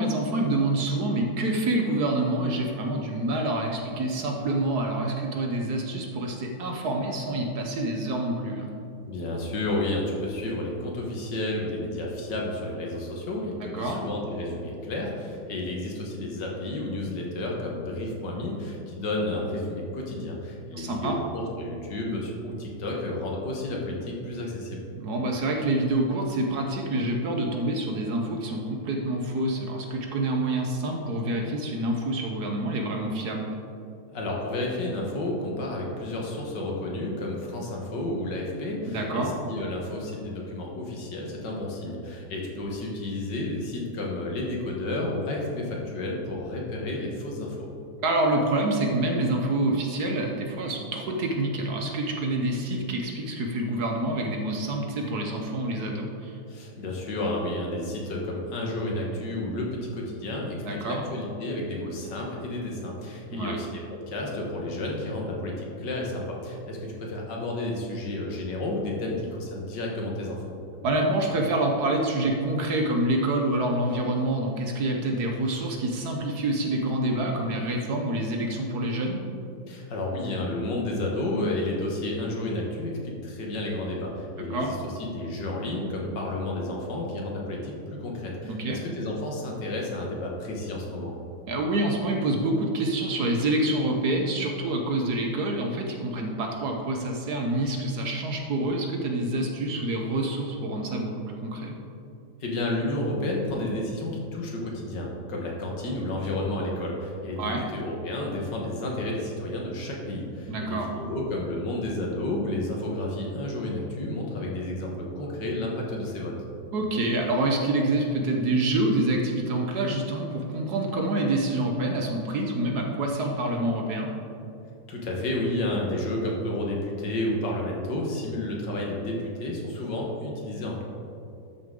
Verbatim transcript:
Mes enfants, ils me demandent souvent, mais que fait le gouvernement? Et j'ai vraiment du mal à leur expliquer simplement. Alors, est-ce que tu aurais des astuces pour rester informé sans y passer des heures non plus, hein? Bien sûr, oui, hein, tu peux suivre les comptes officiels ou des médias fiables sur les réseaux sociaux. Ils publient D'accord? souvent des résumés clairs. Et il existe aussi des applis ou newsletters comme brief point me qui donnent un résumé quotidien. Et les Sympa. vidéos courtes sur YouTube sur- ou TikTok rendent aussi la politique plus accessible. Bon, bah c'est vrai que les vidéos courtes, c'est pratique, mais j'ai peur de tomber sur des infos qui sont complètement fausses. Alors, est-ce que tu connais un moyen simple pour vérifier si une info sur le gouvernement elle est vraiment fiable? Alors, pour vérifier une info, compare avec plusieurs sources reconnues comme France Info ou l'A F P. Et si D'accord? euh, l'info cite des documents officiels, c'est un bon signe. Et tu peux aussi utiliser des sites comme Les Décodeurs ou A F P Factuel pour repérer les fausses infos. Alors, le problème, c'est que même les infos officielles, des fois, elles sont trop techniques. Alors, est-ce que tu connais des sites qui expliquent ce que fait le gouvernement avec des mots simples, tu sais, pour les enfants ou les ados? Bien sûr, hein, oui, hein, des sites comme Un jour une actu ou Le Petit Quotidien expliquent D'accord? l'actualité avec des mots simples et des dessins. Il y a Ouais. aussi des podcasts pour les jeunes qui rendent la politique claire et sympa. Est-ce que tu préfères aborder des sujets euh, généraux ou des thèmes qui concernent directement tes enfants? Honnêtement, je préfère leur parler de sujets concrets comme l'école ou alors l'environnement. Donc, est-ce qu'il y a peut-être des ressources qui simplifient aussi les grands débats comme les réformes ou les élections pour les jeunes? Alors oui, hein, le monde des ados euh, et les dossiers Un jour une actu expliquent très bien les grands débats. Il D'accord? existe aussi des jeux en ligne comme Parlement des enfants qui rendent la politique plus concrète. Ok. Est-ce que tes enfants s'intéressent à un débat précis en ce moment? Euh, oui, en ce moment, ils posent beaucoup de questions sur les élections européennes, surtout à cause de l'école. En fait, ils comprennent pas trop à quoi ça sert, ni ce que ça change pour eux. Est-ce que tu as des astuces ou des ressources pour rendre ça beaucoup plus concret? Eh bien, l'Union européenne prend des décisions qui touchent le quotidien, comme la cantine ou l'environnement à l'école. Et les Ouais, députés européens défendent les intérêts des citoyens de chaque pays. Des d'accord. vidéos comme Le monde des ados ou les infographies Un jour une actu montrent avec des exemples concrets l'impact de ces votes. Ok, alors est-ce qu'il existe peut-être des jeux ou des activités en classe justement pour comprendre comment les décisions européennes elles sont prises ou même à quoi sert le Parlement européen? Tout à fait, oui, hein, des jeux comme Eurodéputé ou Parlamento simulent le travail des députés et sont souvent utilisés en classe.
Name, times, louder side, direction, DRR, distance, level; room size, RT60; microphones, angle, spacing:
voice 1, 0.0-8.7 13.6-14.0 20.7-21.2 25.0-33.5 38.8-39.3 48.0-56.4 60.6-61.0 63.3-63.6 70.8-79.2 84.5-84.7 88.4-88.8 91.5-101.8 107.4-107.6 110.5-110.9 116.7-124.1, right 1 dB, 60° right, 2 dB, 1.3 m, -27 dB
voice 2, 9.0-24.8 34.1-47.6 56.5-63.8 64.1-70.4 79.7-91.1 102.4-116.3 124.9-130.8, left 1 dB, 65° left, -1 dB, 2.0 m, -31 dB
12.5 x 6.8 x 3.7 m, 2.6 s
omnidirectional pair, 2.1 m